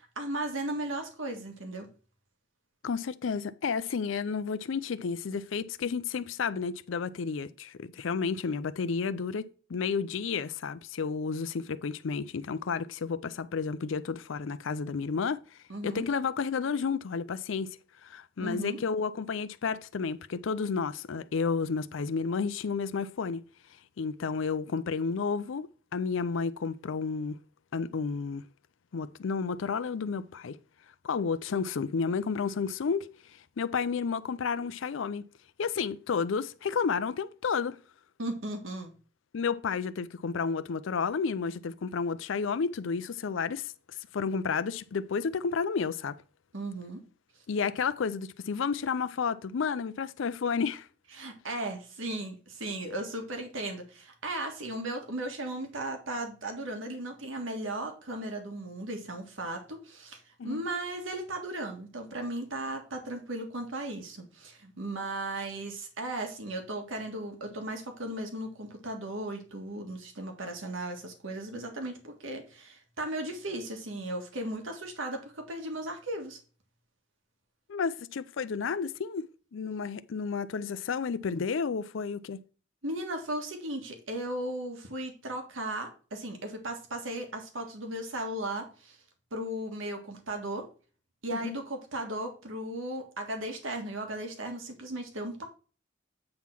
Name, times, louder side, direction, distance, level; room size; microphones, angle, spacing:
voice 1, 0.0-1.9 15.7-16.0 18.4-18.8 38.2-38.9 46.5-47.0 51.1-60.2 60.4-76.4 82.8-89.0 89.3-90.7 91.2-95.4, right 1 dB, 80° right, 1.7 m, -36 dB
voice 2, 2.8-15.4 15.8-17.8 18.0-23.4 24.0-27.4 27.7-28.4 28.9-30.6 31.0-33.1 33.6-35.2 35.6-37.8 39.3-43.7 44.1-46.2 47.5-50.9 60.4-60.6 77.7-79.3 79.5-82.4 91.3-91.6, left 5 dB, 75° left, 0.5 m, -31 dB
8.7 x 3.7 x 6.0 m
head